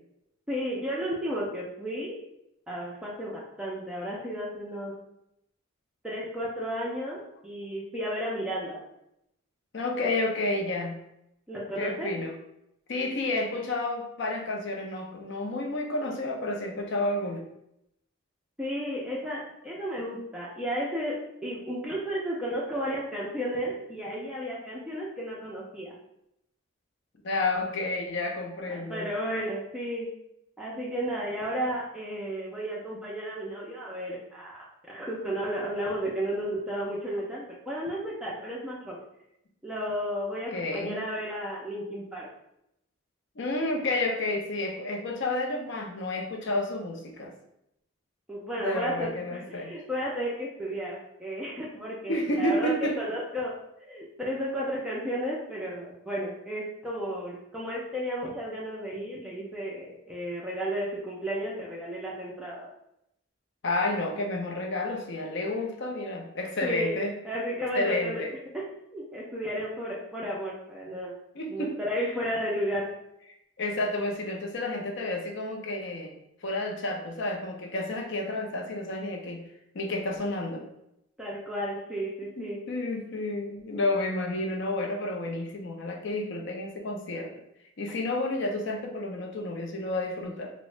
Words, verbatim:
Sí, yo el último que fui ah, fue hace bastante, habrá sido hace unos tres, cuatro años y fui a ver a Miranda. Ok, ok, ya. ¿Los Qué conoces? fino. Sí, sí, he escuchado varias canciones, no, no muy, muy conocidas, pero sí he escuchado algunas. Sí, esa, eso me gusta. Y a ese, i- incluso eso conozco varias canciones y ahí había canciones que no conocía. Ah, ok, ya Ah, comprendo. pero bueno, sí. Así que nada, y ahora eh, voy a acompañar a mi novio a ver, a, justo no habla- hablamos de que no nos gustaba mucho el metal, pero bueno, no es metal, pero es más rock. Lo voy a acompañar Ok. a ver a Linkin Park. Mm, ok, ok, sí, he, he escuchado de ellos más, no he escuchado sus músicas. Bueno, De voy a, verdad ten- que no sé. voy a tener que estudiar, que, porque la verdad que conozco tres o cuatro canciones, pero bueno, es como, como él tenía muchas ganas de ir, le hice eh, regalo de su cumpleaños, le regalé las entradas. Ay, no, qué mejor regalo. Si a él le gusta, mira, Sí, excelente, así que bueno, tendré- excelente. estudiaré por, por amor, para no, no estar ahí fuera del lugar. Exacto, pues si no, entonces la gente te ve así como que fuera del charco, ¿sabes? Como que, ¿qué haces aquí atravesada si no sabes ni de qué, ni qué está sonando? Tal cual, sí, sí, sí. Sí, sí, no me imagino, no, bueno, pero buenísimo, ojalá que disfruten ese concierto. Y si no, bueno, ya tú sabes que por lo menos tu novio sí lo va a disfrutar.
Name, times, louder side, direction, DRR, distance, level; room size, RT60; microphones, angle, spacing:
voice 1, 0.5-2.2 2.7-5.0 6.0-8.8 11.5-12.1 18.6-26.0 28.7-30.1 30.6-39.0 39.6-42.3 48.3-62.7 66.6-68.2 68.5-68.7 68.9-71.2 71.5-72.9 81.2-82.6, equal, 5° right, -5 dB, 0.4 m, -33 dB
voice 2, 9.7-11.0 11.8-12.4 12.9-17.4 27.2-29.1 40.5-41.0 43.4-47.3 48.6-49.7 52.1-53.0 63.6-67.1 67.7-68.3 71.4-72.1 73.6-76.1 76.4-79.4 79.7-80.7 82.4-87.3 87.8-90.5, left 2 dB, 55° left, 2 dB, 0.5 m, -30 dB
3.5 x 2.0 x 3.1 m, 0.81 s
head